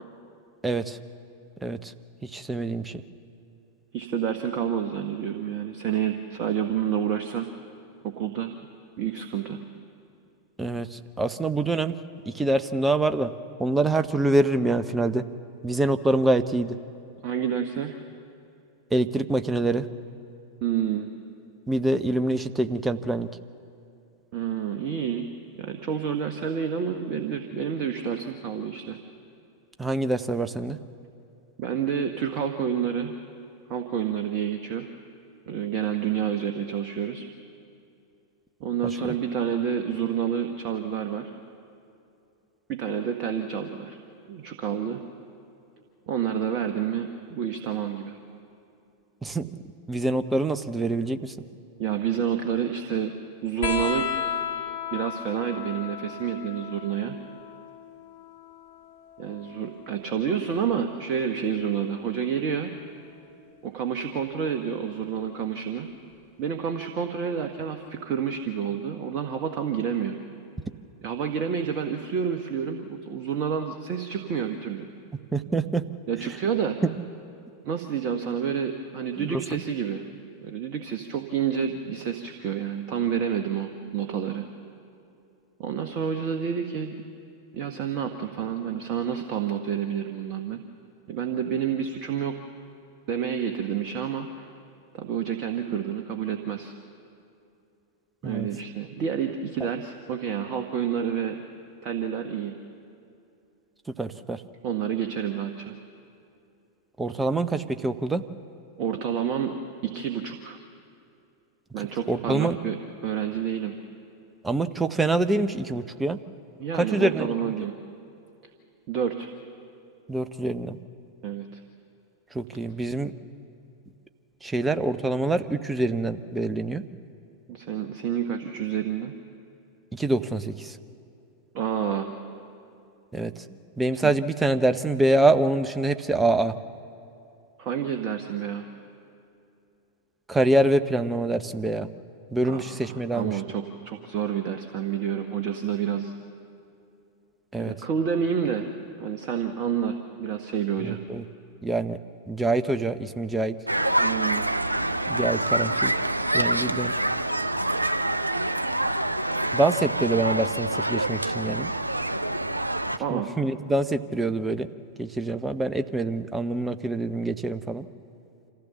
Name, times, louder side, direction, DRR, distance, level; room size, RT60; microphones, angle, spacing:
voice 1, 0.6-1.0 1.6-1.9 2.2-3.0 10.6-11.9 12.3-13.3 13.6-15.2 15.6-16.8 18.9-19.9 21.7-23.3 29.8-30.8 39.0-39.1 49.2-49.5 49.9-51.3 75.3-75.9 76.8-76.9 79.2-79.6 98.2-98.5 104.0-104.4 107.0-108.2 112.1-112.6 114.4-116.2 116.7-117.3 120.1-120.8 122.3-123.1 124.4-126.8 129.9-130.8 133.1-133.4 133.8-136.5 140.3-141.9 142.3-143.4 147.5-147.7 150.8-151.2 151.6-152.0 152.3-153.6 155.1-155.9 156.3-156.9 159.5-161.7 163.1-164.7 165.0-167.9, right 2 dB, 10° right, 10 dB, 0.8 m, -25 dB
voice 2, 3.9-7.5 8.0-8.6 9.0-9.6 17.2-18.0 20.6-21.1 24.3-25.3 25.5-29.0 31.6-33.1 33.7-34.9 35.5-37.3 38.6-41.3 42.7-44.0 44.3-45.0 46.1-48.2 51.8-53.1 53.4-54.1 54.9-57.2 59.2-62.7 63.6-65.9 66.4-70.2 71.0-74.9 76.1-76.8 77.6-80.1 80.4-84.5 85.6-86.9 87.5-90.6 91.1-92.4 93.1-94.5 94.9-96.7 98.2-101.4 101.8-102.6 104.6-105.8 108.8-109.6 109.8-110.7 111.7-113.8 116.6-117.7 118.9-119.3 121.2-121.6 127.5-129.1 131.5-132.1 134.0-134.1 137.6-138.6 142.4-146.1 147.6-148.7 149.0-151.0 154.0-154.5 163.0-163.3, right 8 dB, 40° right, 5 dB, 1.3 m, -29 dB
sound 1, 53.6-60.7 62.1-62.9 64.2-64.3, left 7 dB, 65° left, 3.0 m, -35 dB
sound 2, 153.7-163.0, right 1 dB, 85° right, 0.4 m, -26 dB
26.5 x 15.0 x 7.1 m, 2.6 s
figure-of-eight pair, 90°, 0 cm